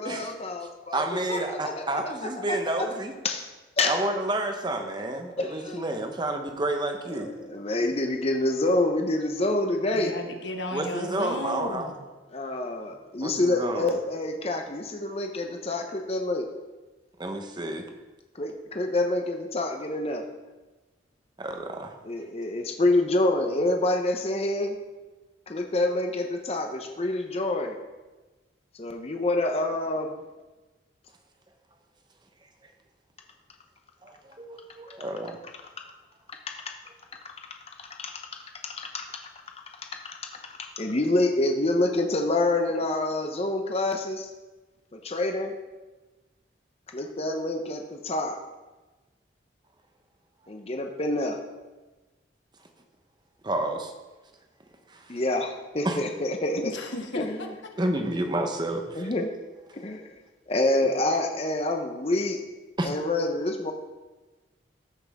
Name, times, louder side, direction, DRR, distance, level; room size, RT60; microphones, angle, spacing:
voice 1, 0.0-1.0 1.3-1.9 2.5-2.6 3.2-3.5 3.8-3.9 5.4-5.9 7.4-10.1 12.3-16.5 18.3-20.3 22.0-24.8 25.5-27.8 28.7-30.2 38.0-38.1 38.9-39.1 40.1-40.2 40.8-44.3 44.9-45.5 46.9-48.4 50.5-51.4 55.1-56.6 57.1-57.5 58.9-59.3 59.7-60.2 60.5-62.4 62.8-63.7, left 2 dB, 35° left, 4 dB, 0.7 m, -27 dB
voice 2, 0.9-3.2 3.8-7.3 10.7-11.9 13.2-14.0 17.2-17.9 21.4-21.9 34.0-35.4 53.4-53.9 54.9-55.2 55.8-56.0 57.8-59.1 62.8-62.9, right 1 dB, 25° right, 5 dB, 0.8 m, -30 dB
voice 3, 9.9-12.0 56.6-57.5, left 1 dB, 75° left, 4 dB, 1.2 m, -34 dB
14.0 x 6.0 x 3.6 m, 1.2 s
head